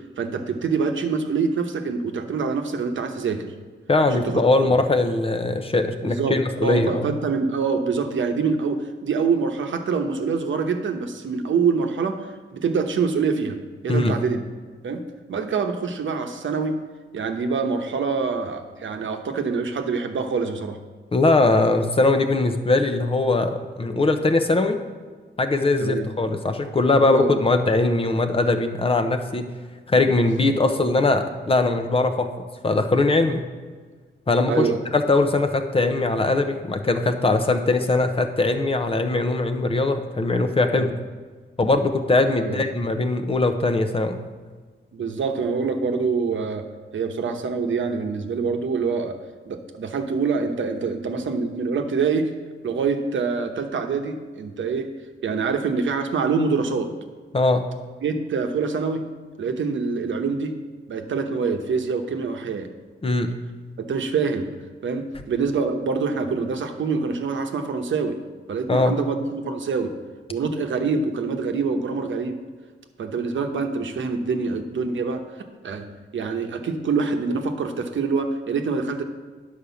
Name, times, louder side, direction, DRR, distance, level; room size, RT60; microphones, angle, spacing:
voice 1, 0.2-3.5 4.1-4.4 6.0-13.6 13.8-14.4 14.8-15.0 15.3-16.8 17.1-20.8 23.9-24.1 25.8-26.1 27.0-27.4 30.2-30.6 34.5-34.8 40.7-40.9 42.4-42.6 44.9-46.7 46.9-49.2 49.5-52.3 52.6-54.9 55.2-56.9 58.0-59.1 59.4-60.5 60.9-62.7 63.8-64.5 64.8-68.2 68.5-70.0 70.3-72.4 73.0-75.3 75.6-75.9 76.1-79.0, right 5 dB, 80° right, 5 dB, 0.9 m, -25 dB
voice 2, 3.9-7.1 13.9-14.2 21.1-24.8 25.4-29.5 29.9-32.3 32.6-33.5 34.3-34.7 34.9-40.9 41.6-44.2 57.3-57.7 63.0-63.3 68.7-68.9, left 2 dB, 30° left, 7 dB, 0.7 m, -21 dB
10.5 x 5.0 x 6.9 m, 1.5 s
wide cardioid pair, 160°, 20 cm